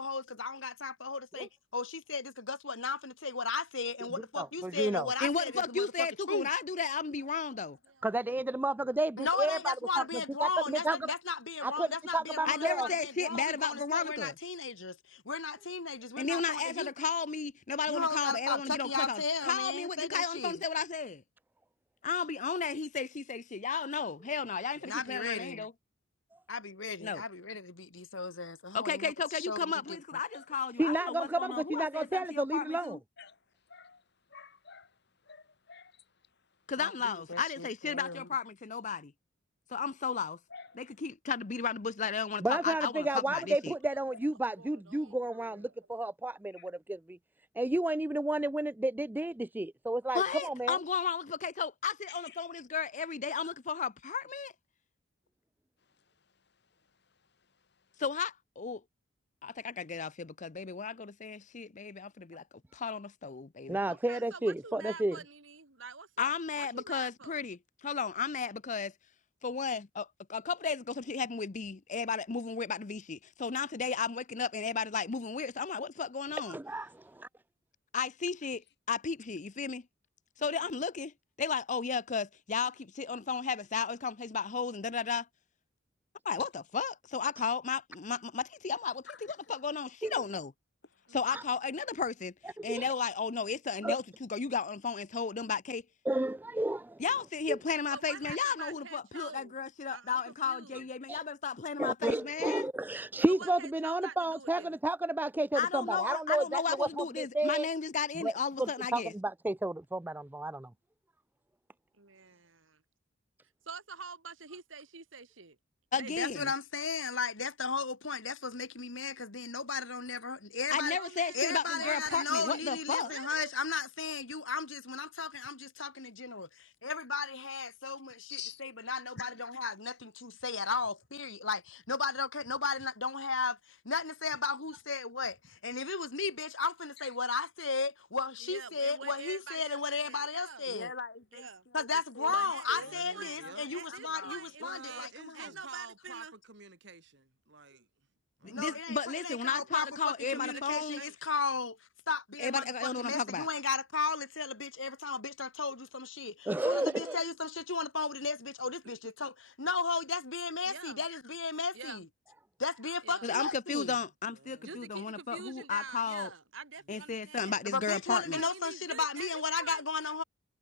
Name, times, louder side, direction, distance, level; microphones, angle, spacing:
voice 1, 0.0-5.9 6.3-6.5 9.2-16.9 17.9-20.5 24.8-25.7 26.5-29.7 36.8-38.3 116.2-121.0 121.3-133.6 133.9-140.9 141.7-145.5 148.5-151.8 152.1-162.0 162.6-163.9 167.6-170.2, left 5 dB, 80° left, 1.9 m, -35 dB
voice 2, 4.4-5.1 8.0-10.0 10.4-11.0 11.6-11.9 12.1-12.9 30.8-33.0 42.4-47.2 47.6-50.8 63.7-65.2 76.5-77.3 90.0-90.1 91.3-91.4 92.7-92.9 93.8-94.0 96.1-97.0 97.5-97.6 101.1-101.2 101.8-107.7 108.2-108.3 108.6-110.7 156.5-157.2, right 1 dB, 10° right, 0.4 m, -32 dB
voice 3, 5.2-7.8 12.4-14.3 16.2-21.2 22.0-25.7 27.0-27.2 28.7-33.0 36.7-39.1 39.7-40.4 40.8-43.7 50.1-54.5 58.0-58.8 59.4-62.4 62.7-63.8 66.2-68.9 69.4-76.6 77.9-79.8 80.4-81.1 81.4-85.3 86.2-90.5 91.1-92.3 92.6-95.8 97.0-102.7 105.5-109.1 115.9-116.5 120.7-123.1 148.4-151.0 152.4-153.5 163.2-166.3 166.9-168.4, left 6 dB, 40° left, 0.6 m, -34 dB
voice 4, 33.7-34.0 34.3-35.0 35.2-36.0 37.9-38.0 40.5-40.8 43.0-43.2 44.1-44.2 46.6-46.7 52.1-52.4 53.4-53.5 86.4-86.5 89.1-89.3 90.9-91.0 98.3-98.4 120.1-120.2 128.3-128.6 129.2-129.3 137.0-137.1 140.7-141.9 142.2-142.3 142.7-143.1 143.4-144.4, left 5 dB, 60° left, 2.2 m, -46 dB
voice 5, 43.5-44.0 44.3-45.7 63.9-67.4 80.4-80.7 82.6-82.7 91.1-91.4 97.9-99.5 99.9-100.9 103.3-104.8 111.9-112.5 113.7-115.6 115.9-116.4 121.0-122.6 123.0-123.5 138.4-140.7 141.3-141.6 142.3-143.4 143.7-145.1 145.3-146.3 147.7-147.8 148.7-149.0 149.6-149.7 150.3-151.2 156.6-157.3 158.8-159.1 160.6-161.0 161.7-162.1 163.0-163.3 164.6-167.6 168.3-169.9, right 5 dB, 80° right, 2.8 m, -47 dB
voice 6, 142.9-143.7 144.6-147.9 148.4-148.8 163.8-164.9, right 4 dB, 65° right, 4.0 m, -50 dB
head